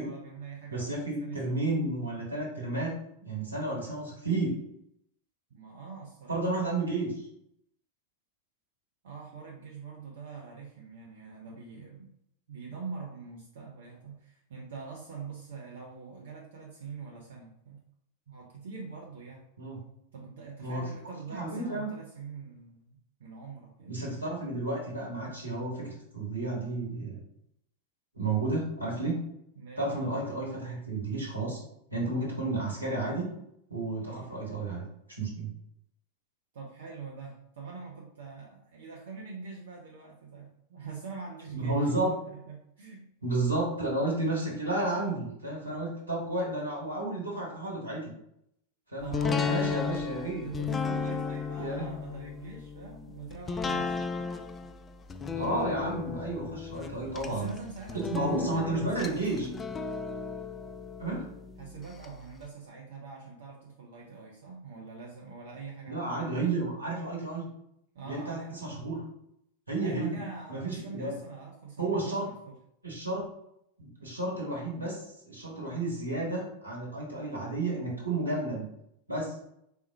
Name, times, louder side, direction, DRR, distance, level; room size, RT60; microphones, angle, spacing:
voice 1, 0.0-1.6 5.5-6.5 9.0-12.1 12.5-17.8 18.3-19.4 20.1-23.9 29.6-29.9 34.0-34.3 36.5-41.9 42.3-43.0 49.0-54.4 57.2-59.5 61.6-66.1 67.9-68.9 69.8-72.6, right 4 dB, 60° right, -2 dB, 0.7 m, -43 dB
voice 2, 0.7-2.9 3.2-4.6 6.3-7.1 19.6-19.8 20.6-20.8 21.3-21.9 23.9-27.2 28.1-29.2 29.8-31.6 31.9-33.3 33.7-34.8 35.2-35.5 41.5-42.1 43.2-48.1 48.9-50.4 51.6-51.9 55.3-57.5 57.9-59.5 61.0-61.2 65.9-67.5 68.0-69.0 69.7-70.2 70.5-71.2 71.8-72.3 72.8-73.2 73.8-78.7 79.1-79.4, right 2 dB, 85° right, -3 dB, 1.3 m, -32 dB
sound 1, 49.1-62.1 62.5-62.6, left 5 dB, 20° left, 0.3 m, -34 dB
4.4 x 3.5 x 2.6 m, 0.75 s
figure-of-eight pair, 90°, 0 cm